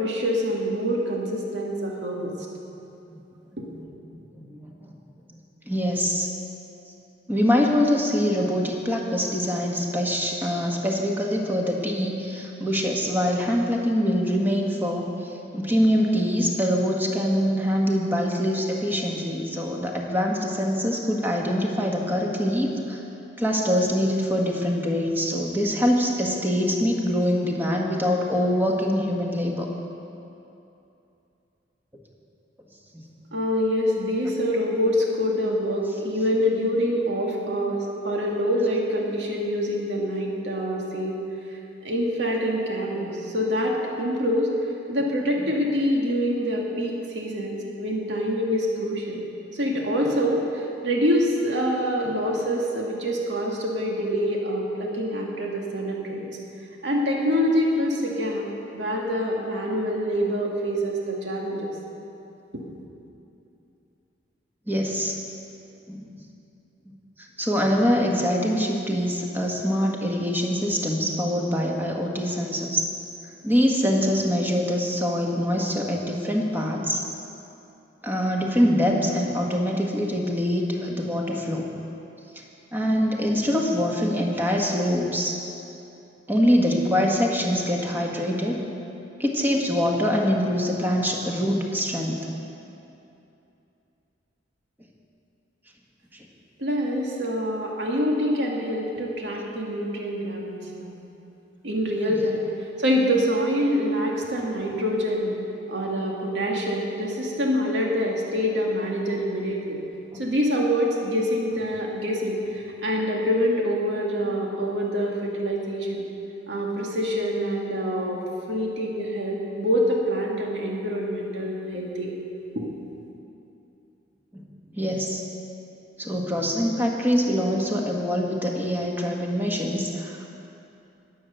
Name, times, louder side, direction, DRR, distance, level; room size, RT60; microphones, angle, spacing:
voice 1, 0.0-2.3 33.3-41.2 41.8-44.5 44.9-49.2 49.5-56.3 56.8-58.4 58.7-61.7 96.6-101.0 101.6-102.4 102.8-105.4 105.7-109.8 110.1-116.1 116.5-118.2 118.5-122.1 122.6-122.7, equal, 70° right, -1 dB, 2.1 m, -25 dB
voice 2, 4.1-4.9 5.3-5.4 5.7-6.3 7.3-23.0 23.4-29.7 32.9-33.0 64.7-65.2 65.9-66.2 67.4-72.9 73.4-77.0 78.0-81.7 82.7-85.4 86.3-88.6 89.2-92.3 110.1-110.2 124.3-124.4 124.7-125.2 126.0-130.4, equal, 10° right, -1 dB, 1.6 m, -24 dB
19.5 x 7.9 x 7.0 m, 2.8 s
head